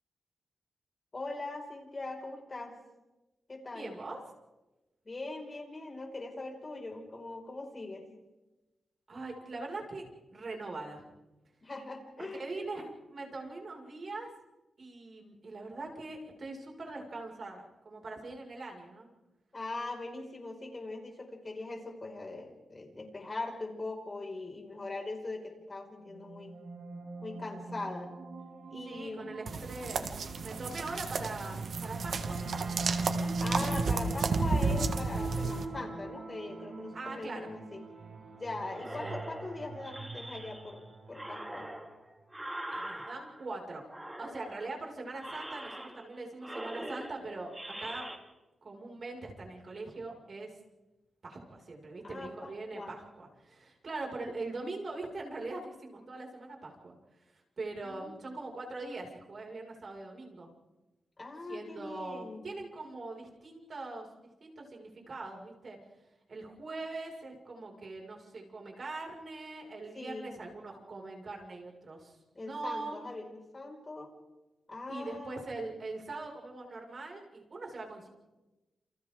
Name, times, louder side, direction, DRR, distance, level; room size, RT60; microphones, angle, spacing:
voice 1, 1.1-2.7 3.5-3.9 5.0-8.0 11.6-12.4 19.5-26.6 27.2-28.1 28.7-29.4 33.4-37.8 38.3-41.7 52.0-52.9 57.8-58.2 61.2-62.4 69.9-70.3 72.3-74.1 74.7-75.4, left 2 dB, 30° left, 1 dB, 5.9 m, -41 dB
voice 2, 3.7-4.2 9.1-10.1 10.3-11.0 12.2-14.3 14.8-19.1 28.8-30.1 30.4-32.7 36.9-37.5 39.0-39.1 42.7-43.8 44.2-48.0 48.6-50.5 51.2-57.0 57.6-60.5 61.5-65.8 66.3-73.0 74.9-78.1, right 3 dB, 45° right, 0 dB, 6.1 m, -42 dB
sound 1, 26.0-41.3, right 2 dB, 85° right, 6.0 m, -40 dB
sound 2, 29.5-35.6, right 4 dB, 65° right, 1.7 m, -33 dB
sound 3, 38.7-40.8 41.1-43.5 43.9-44.8 45.2-46.2 46.4-48.2, right 1 dB, 15° right, 2.6 m, -43 dB
29.0 x 28.5 x 3.9 m, 1.1 s
wide cardioid pair, 110°, 0 cm